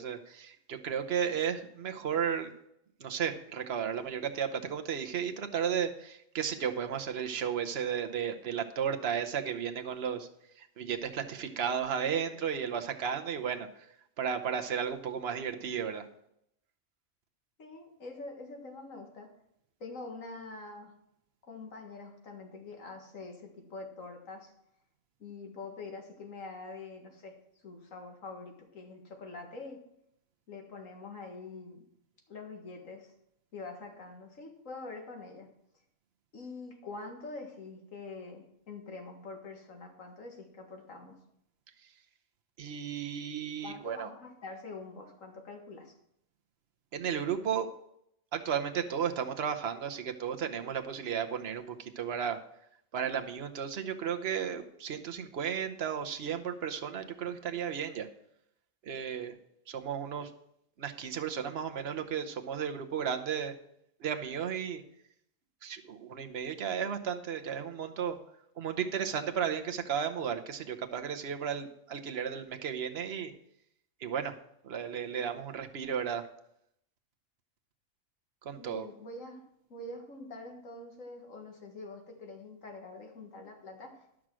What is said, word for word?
Yo creo que es mejor, no sé, recaudar la mayor cantidad de plata, como te dije, y tratar de, qué sé yo, podemos hacer el show ese de, de- de la torta esa que viene con los billetes plastificados adentro y él va sacando y bueno, para, para hacer algo un poco más divertido, ¿verdad? Sí, ese, ese tema me gusta. Tengo una compañera justamente que hace ese tipo de tortas y puedo pedir así que me haga de, no sé, su sabor favorito que es el chocolate y le ponemos ahí los billetes y va sacando. Sí, puedo ver con ella. ¿Y cuánto decís que entremos por persona? ¿Cuánto decís que aportamos? Y ¿Cuántos bueno, vamos a estar según vos? ¿Cuánto calculás? en el grupo actualmente todos estamos trabajando, así que todos tenemos la posibilidad de poner un poquito para, para el amigo, entonces yo creo que ciento cincuenta o cien por persona, yo creo que estaría bien ya. Eh, somos unos, unas quince personas más o menos lo que somos del grupo grande de amigos y si- uno y medio ya es bastante, ya es un monto, un monto interesante para alguien que se acaba de mudar, qué sé yo, capaz que le sirve para el alquiler del mes que viene y, y bueno, le, le- le damos un respiro, ¿verdad? Con todo. Bien, voy a, voy a juntar entonces, o no sé si vos te querés encargar de juntar la plata.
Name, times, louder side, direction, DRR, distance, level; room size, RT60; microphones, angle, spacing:
voice 1, 0.0-2.5 3.0-10.3 10.6-13.9 14.2-16.1 42.6-44.1 46.9-47.7 48.3-52.4 52.9-58.1 58.8-59.3 59.7-60.3 60.8-63.5 64.0-64.8 65.6-68.2 68.6-73.3 74.0-74.4 74.6-76.2 78.4-78.9, right 8 dB, 55° right, 5 dB, 1.0 m, -34 dB
voice 2, 17.6-19.3 19.8-20.9 21.4-24.5 25.2-27.4 27.6-29.8 30.5-31.9 32.3-33.1 33.5-35.5 36.3-41.2 43.6-45.9 78.6-79.4 79.7-84.0, left 3 dB, 70° left, 2 dB, 2.1 m, -45 dB
11.5 x 6.2 x 6.2 m, 0.77 s
omnidirectional pair, 1.4 m